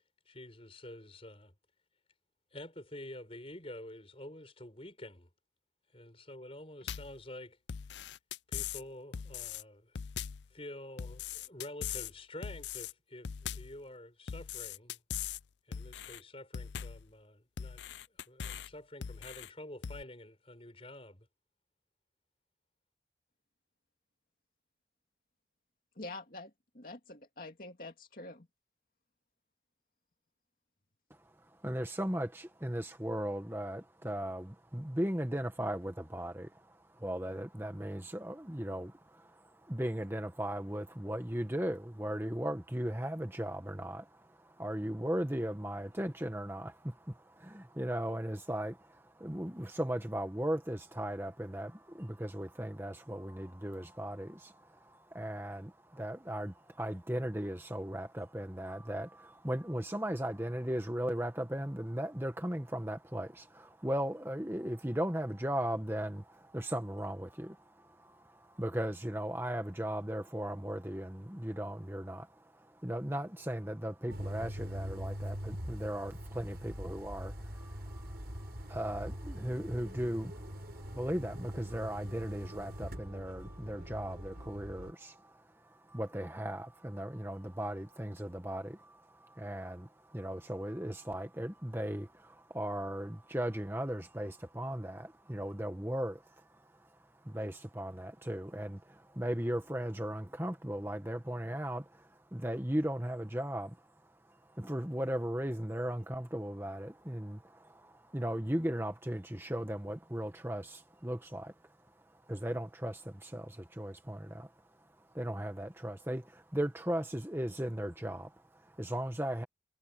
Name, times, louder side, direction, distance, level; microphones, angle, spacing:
voice 1, 0.3-1.5 2.5-5.3 5.9-7.6 8.5-10.0 10.5-15.0 15.7-17.8 18.1-21.3, left 1 dB, 30° left, 6.1 m, -48 dB
sound 1, 6.9-7.2 7.7-8.8 9.1-9.6 10.0-10.5 11.0-12.1 12.4-12.9 13.2-13.8 14.3-15.4 15.7-16.2 16.5-17.1 17.6-18.7 19.0-19.5 19.8-20.0, left 8 dB, 80° left, 0.5 m, -40 dB
voice 2, 26.0-28.5, left 2 dB, 50° left, 2.3 m, -46 dB
voice 3, 31.1-114.5 114.8-119.4, right 1 dB, 15° right, 1.5 m, -37 dB
sound 2, 74.1-84.9, equal, 60° right, 7.6 m, -43 dB
head